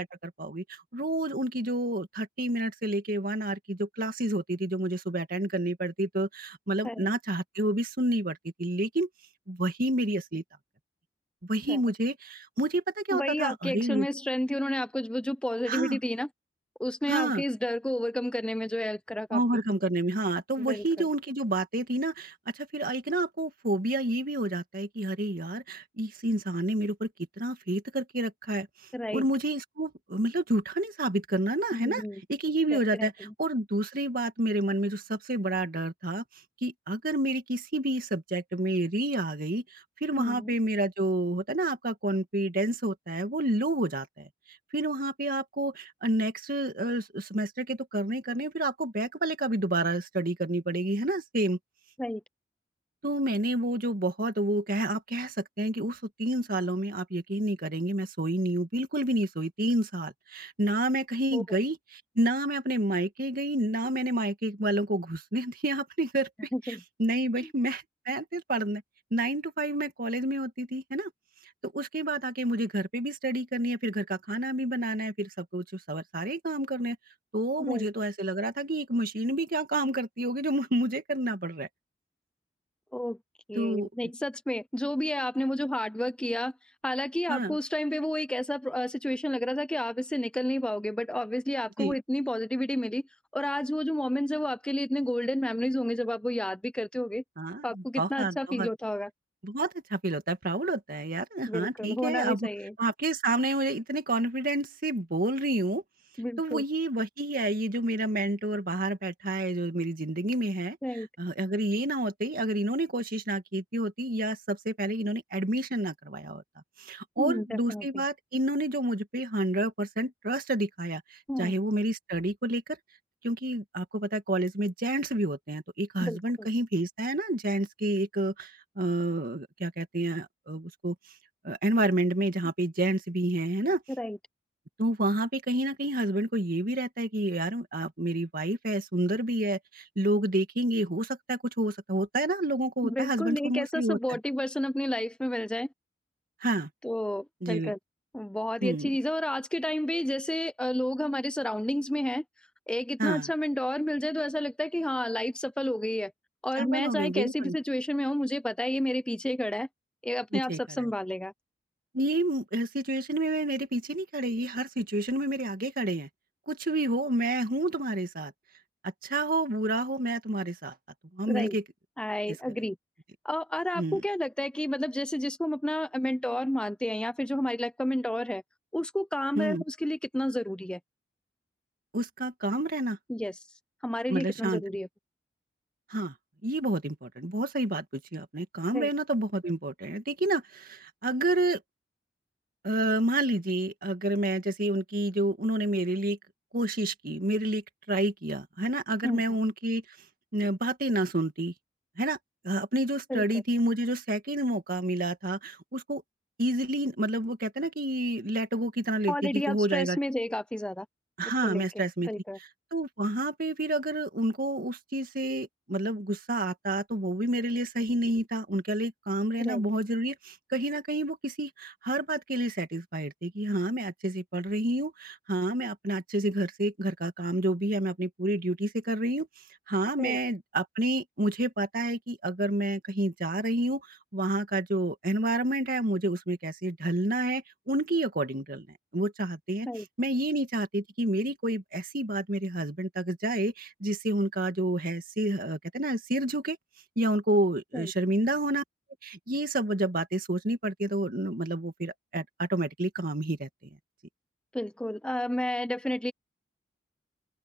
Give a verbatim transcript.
Better कर पाओगी। रोज़ उनकी जो थर्टी मिनट से लेके वन आवर की जो क्लासेस होती थी, जो मुझे सुबह अटेंड करनी पड़ती, तो मतलब करेक्ट, ना चाहते हुए भी सुननी पड़ती थी। लेकिन वही मेरी असली ताकत थी। वही करेक्ट। मुझे मुझे पता क्या होता वही था, आपकी अरे एक्चुअल ये में स्ट्रेंथ थी, उन्होंने आपको जो जो हाँ, पॉज़िटिविटी दी ना, उसने हाँ। आपके इस डर को ओवरकम करने में जो हेल्प करा काफ़ी। ओवरकम करने में, हाँ, तो वही जो बिल्कुल, उनकी जो बातें थी ना, अच्छा फिर एक ना आपको फ़ोबिया ये भी हो जाता है कि अरे यार! इस इंसान ने मेरे ऊपर कितना फ़ेथ करके रखा है और राइट। मुझे इसको मतलब झूठा नहीं साबित करना ना, है ना? हुँ, एक ये भी हो जाता है डेफ़िनेटली। और दूसरी बात मेरे मन में जो सबसे बड़ा डर था कि अगर मेरी किसी भी सब्जेक्ट में री आ गई, फिर वहाँ हुँ, पे मेरा जो होता है ना आपका कॉन्फिडेंस होता है, वो लो हो जाता है। फिर वहाँ पे आपको अ, नेक्स्ट अ, स सेमेस्टर के तो करने ही करने हैं, फिर आपको बैक वाले का भी दोबारा स्टडी करनी पड़ेगी, है ना? सेम। राइट। तो मैंने वो जो बहुत वो कह आप कह सकते हैं कि उस तीन सालों में आप यकीन नहीं करेंगे मैं सोई नहीं हूँ, बिल्कुल भी नहीं सोई तीन साल। ना मैं कहीं ओह! गई, ना मैं अपने मायके गई, ना मैंने मायके वालों को घुसने दिया अपने घर पे। जी, नहीं भई मैं मैं फिर पढ़ना नाइन टू फ़ाइव मैं कॉलेज में होती थी, है ना? तो उसके बाद आके मुझे घर पे भी स्टडी करनी है, फिर घर का खाना भी बनाना है, फिर सब कुछ सवर सारे काम करने हैं। तो मुझे राइट। तो ऐसे लग रहा था कि एक मशीन भी क्या काम करती होगी जो मु मुझे करना पड़ रहा है। ओके, तो लाइक सच में जो भी है आपने वो जो हार्ड वर्क किया, हालाँकि हाँ, आपको उस टाइम पे वो एक ऐसा प्र अ, सिचुएशन लग रहा था कि आप इससे निकल नहीं पाओगे, बट ऑब्वियसली आपको वो जी। इतनी पॉजिटिविटी मिली और आज वो जो मोमेंट्स हैं वो आपके लिए इतने गोल्डन मेमोरीज़ होंगे जब आप वो याद भी करते होगे, हाँ, तो आपको कितना बहुत, अच्छा फील बहुत, होता होगा। बहुत अच्छा फ़ील होता है, प्राउड होता है यार, हाँ, बिल्कुल, ठीक है, होना भी अब चाहिए। आपके सामने मुझे इतने कॉन्फिडेंस से बोल रही हूँ, तो वो बिल्कुल, ये वही है, ये जो मेरा मेंटर बाहर बैठा है, जो मेरी ज़िंदगी में है राइट, अ, अगर ये ना होते, अगर इन्होंने कोशिश ना की थी होती या सबसे पहले इन्होंने एडमिशन ना करवाया होता और हुँ, दूसरी डेफिनिटली। बात इन्होंने जो मुझ पे हंड्रेड परसेंट ट्रस्ट दिखाया, हुँ, चाहे वो मेरी स्टडी को लेकर क्योंकि आपको पता है कॉलेज में जेंट्स भी होते हैं, तो एक हस्बैंड बिल्कुल, कहीं भेजता है ना जेंट्स के एक अ, क्या कहते हैं अ, उसको अ, एनवायरनमेंट में जहाँ पे जेंट्स भी हैं, है ना? राइट, तो वहाँ पे कहीं न कहीं हस्बैंड को ये भी रहता है कि यार आप मेरी वाइफ है, सुंदर भी है, लोग देखेंगे, हो सकता है कुछ हो सकता है होता है ना लोगों को होता है, बिल्कुल हस्बैंड्स को एक ऐसा मोस्टली होता है। सपोर्टिव पर्सन अपनी लाइफ में मिल जाए हाँ, तो जी, बिल्कुल, बहुत ही अच्छी हुँ, चीज़ है और आज के टाइम पे जैसे अ, लोग हमारे सराउंडिंग्स में हैं, एक इतना हाँ, अच्छा मेंटर मिल जाए तो ऐसा लगता है कि हाँ, लाइफ सफल हो गई है और सफल मैं हो चाहे गई, कैसी भी बिल्कुल, सिचुएशन में हूँ, मुझे पता है ये मेरे पीछे ही खड़ा है, ये अपने आप पीछे सब खड़ा है। सँभाल लेगा। ये उम, अ, सिचुएशन में वे मेरे पीछे नहीं खड़े, ये हर सिचुएशन में मेरे आगे खड़े हैं। कुछ भी हो मैं हूँ तुम्हारे साथ। अच्छा हो, बुरा हो मैं तुम्हारे साथ हूँ। हम राइट, मिलके क आई फेस एग्री। करेंगे। जी। अ, और आपको हुँ। क्या लगता है कि मतलब जैसे जिसको हम अपना मेंटर मानते हैं या फिर जो हमारी लाइफ का मेंटर है, उसको काम हुँ। रहना उसके लिए कितना ज़रूरी है? उसका काम रहना यस, हमारे लिए मतलब कितना शांत ज़रूरी है? हाँ, ये बहुत इम्पोर्टेंट बहुत सही बात पूछी आपने। काम राइट, रहना तो बहुत इम्पोर्टेंट है। देखिए ना अगर अ, मान लीजिए अगर मैं जैसे उनकी जो उन्होंने मेरे लिए एक कोशिश की, मेरे लिए एक ट्राई किया, है ना? अगर मैं हुँ, उनकी न बातें ना सुनती, है ना? अ, अपनी जो स्टडी बिल्कुल, थी, मुझे जो सेकंड मौका मिला था, उसको ईज़िली मतलब वो कहते हैं ना कि लेट गो की तरह लेती कि ऑलरेडी आप हो जाएगा। स्ट्रेस में थे काफ़ी ज़्यादा, उसको हाँ, मैं लेके, स्ट्रेस में थी। बिल्कुल। तो वहाँ पे फिर अगर उनको उस चीज़ से मतलब गुस्सा आता तो वो भी मेरे लिए सही नहीं था। उनके लिए काम रहना राइट, बहुत ज़रूरी है। कहीं न कहीं वो किसी हर बात के लिए सैटिस्फाइड थे कि हाँ, मैं अच्छे से पढ़ रही हूँ। हाँ, मैं अपना अच्छे से घर से घर का काम जो भी है मैं अपनी पूरी ड्यूटी से कर रही हूँ। हाँ, राइट, मैं अपनी मुझे पता है कि अगर मैं कहीं जा रही हूँ, वहाँ का जो एनवायरनमेंट है मुझे उसमें कैसे ढलना है, उनकी अकॉर्डिंग ढलना है। वो चाहते हैं राइट, मैं ये नहीं चाहती थी कि मेरी कोई ऐसी बात मेरे हस्बैंड तक जाए जिससे उनका जो है सिर अ, कहते हैं ना सिर झुके या उनको अ, राइट, शर्मिंदा होना पड़े। ये सब जब बातें सोचनी पड़ती है तो न मतलब वो फिर ऐट ऑटोमैटिकली काम ही रहते हैं। जी। बिल्कुल। अ, मैं डेफ़िनिटली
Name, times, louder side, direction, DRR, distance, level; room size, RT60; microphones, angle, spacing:
voice 1, 0.0-9.1 9.5-10.4 11.5-14.1 15.7-16.0 17.1-17.4 19.3-27.1 27.4-28.7 29.1-32.0 32.3-36.2 36.6-44.3 44.7-51.6 53.0-66.3 66.7-68.8 69.1-71.1 71.6-77.0 77.3-81.7 83.6-83.9 87.3-87.6 91.8-92.0 97.4-98.7 99.4-102.5 102.8-105.8 106.4-116.4 116.8-122.8 123.2-130.9 131.4-133.8 134.8-144.2 146.4-146.7 147.4-147.7 148.6-148.9 153.0-153.3 156.6-157.5 160.3-160.9 161.9-166.1 166.5-168.3 169.0-170.7 171.1-171.6 173.8-174.0 179.4-179.6 181.9-183.0 184.1-184.6 185.9-186.1 186.4-191.6 192.6-196.2 196.5-199.8 200.3-201.5 202.0-202.2 202.4-206.0 206.4-210.0 211.2-212.1 212.7-229.3 229.7-238.7 238.9-246.6 247.0-248.6 249.0-253.5, right 1 dB, 55° right, 2.1 m, -29 dB
voice 2, 13.1-16.3 16.8-19.4 20.6-21.1 28.9-29.3 31.7-32.2 32.7-33.3 40.2-40.5 52.0-52.2 61.3-61.6 66.5-66.8 67.4-67.5 77.7-77.9 82.9-83.2 83.5-86.5 86.8-93.0 93.3-97.2 97.6-99.1 101.5-102.7 106.2-106.6 110.8-111.1 117.2-117.9 121.3-121.5 126.0-126.5 134.0-134.2 142.8-145.7 146.8-147.8 148.1-152.2 152.7-156.1 156.4-159.7 160.0-161.3 171.3-171.6 172.0-172.8 173.2-178.4 178.7-180.8 183.1-183.4 183.8-184.9 188.7-188.9 199.0-199.2 203.1-203.2 209.1-210.9 211.4-211.7 212.1-212.4 219.4-219.6 230.0-230.2 239.7-239.9 247.7-247.9 254.5-256.1, left 1 dB, 5° left, 0.5 m, -31 dB
open air
head